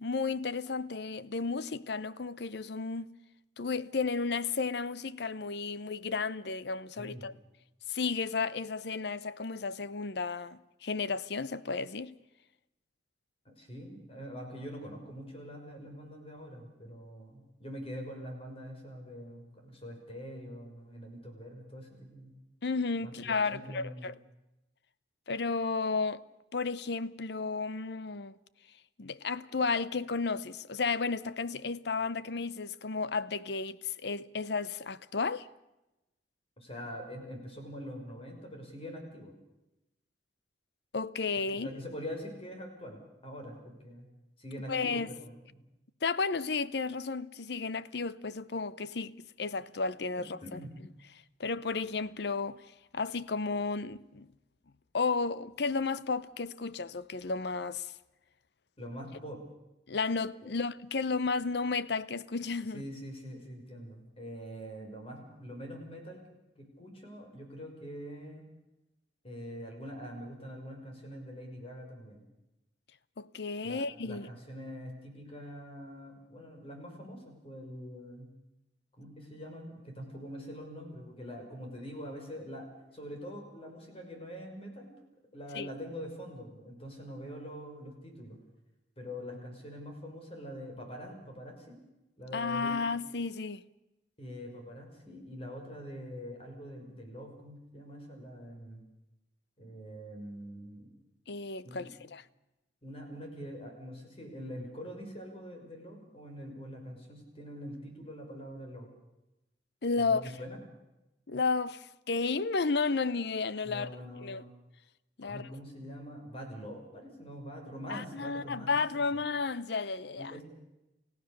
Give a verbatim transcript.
muy interesante de música, ¿no? Como que ellos son, tuve- tienen una escena musical muy, muy grande, digamos, ahorita Mm. sigue esa, esa escena, esa como esa segunda generación, se puede decir. Sí, eh, aunque yo no conozco mucho las, de- las bandas de ahora, pero yo me quedé con las bandas esas de con Soda Stereo, Enanitos Verdes, todo ese tipo. Ujú, Más que claro, siempre claro, me... claro. Pero, por ejemplo, mm, de- actual que conoces, o sea, bueno, esta canción, esta banda que me dices como At the Gates, ¿es- ¿esa es actual? O sea, em- empezó como en los noventa pero sigue en activo. Ok, O sea, que se podría decir que es actual ahora, porque sigue en activo, pues, pero... está bueno, sí, tienes razón, si siguen activos, pues supongo que sí, es es actual, tienes razón. Pero, por ejemplo, así como, o ¿qué es lo más pop que escuchas? ¿O qué es lo más, Lo más pop. la no, lo, qué es lo más no metal que escuchas? Sí, sí, sí, sí, entiendo. Eh, lo más, lo menos metal que escucho, yo creo que eh, alguna- ah, me gustan algunas canciones de Lady Gaga también. Ok, La- las canciones típicas, bueno, las más famosas, pues el, ¿cómo es que se llaman? Que tampoco me sé los nombres, porque la, como te digo, a veces, la, sobre todo la música que no es metal, la, la sí. tengo de fondo, pues, entonces no veo los, los títulos. Pero las canciones más famosas, la de Papara- Paparazzi, la de Ah, Lady sí, sí. eh, Paparazzi, y la otra de algo de, de Love, ¿cómo que se llama esa? La, em, em, Eh, ¿cuál un- será? una, una que ah, no sé si en el coro dice algo de, de Love o en el, o en la canción tiene en el título la palabra Love. ¿No te Love, suena? Love Game. No, no, ni idea, no, la verdad No, es que no. no. La Ay, verdad. ¿cómo se llama? Bad Love, parece. No, Bad Romance, Bad Ah, Bad Romance, esa. Romance. Ya, ya, ya, Y es- ya.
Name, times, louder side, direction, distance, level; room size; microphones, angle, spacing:
voice 1, 0.0-3.1 3.6-7.3 7.9-12.2 22.6-24.1 25.3-26.2 26.5-28.3 29.0-35.5 40.9-41.7 44.7-45.1 46.0-50.6 51.4-52.6 52.9-54.3 54.9-57.9 59.9-62.8 73.2-74.3 85.5-85.7 92.3-93.6 101.3-102.2 109.8-110.3 111.3-113.9 114.2-114.4 115.2-115.4 117.9-120.3, left 4 dB, 65° left, 0.7 m, -33 dB
voice 2, 7.0-7.3 13.5-22.3 23.0-24.1 36.6-39.3 41.5-44.1 44.4-45.6 50.2-50.7 58.8-59.4 60.4-60.5 62.7-66.2 66.6-68.5 69.2-72.2 73.6-78.3 79.0-82.7 82.9-84.9 85.3-88.4 89.0-91.8 92.2-92.9 94.2-98.8 99.6-100.9 101.6-101.9 102.8-108.9 110.0-110.6 113.6-114.5 115.2-119.1 120.2-120.4, equal, 35° left, 5.6 m, -44 dB
29.0 x 16.0 x 6.8 m
head